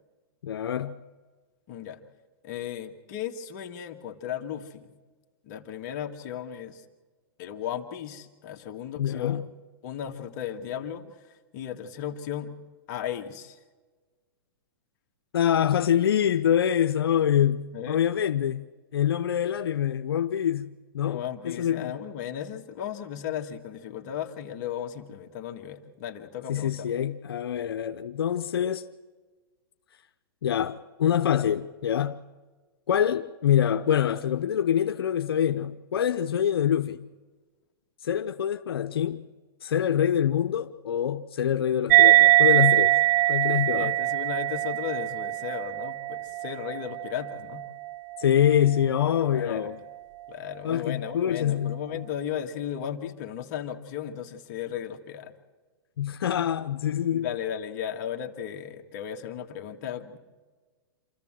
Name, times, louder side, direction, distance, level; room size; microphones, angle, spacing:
voice 1, 0.4-1.0 9.0-9.4 15.3-21.9 26.5-28.8 30.4-32.2 32.9-37.1 38.0-39.2 39.6-43.0 43.3-43.9 48.2-49.8 50.6-51.8 56.0-57.3, left 9 dB, 80° left, 0.7 m, -25 dB
voice 2, 1.7-2.0 2.4-5.0 5.4-6.8 7.4-9.5 9.8-12.5 12.9-13.6 17.7-18.0 21.1-26.9 43.7-47.6 49.3-49.7 50.3-55.3 57.1-60.2, left 9 dB, 40° left, 1.9 m, -35 dB
sound 1, 41.9-48.8, right 17 dB, 45° right, 0.6 m, -22 dB
27.0 x 14.0 x 7.6 m
hypercardioid pair, 140°, 12 cm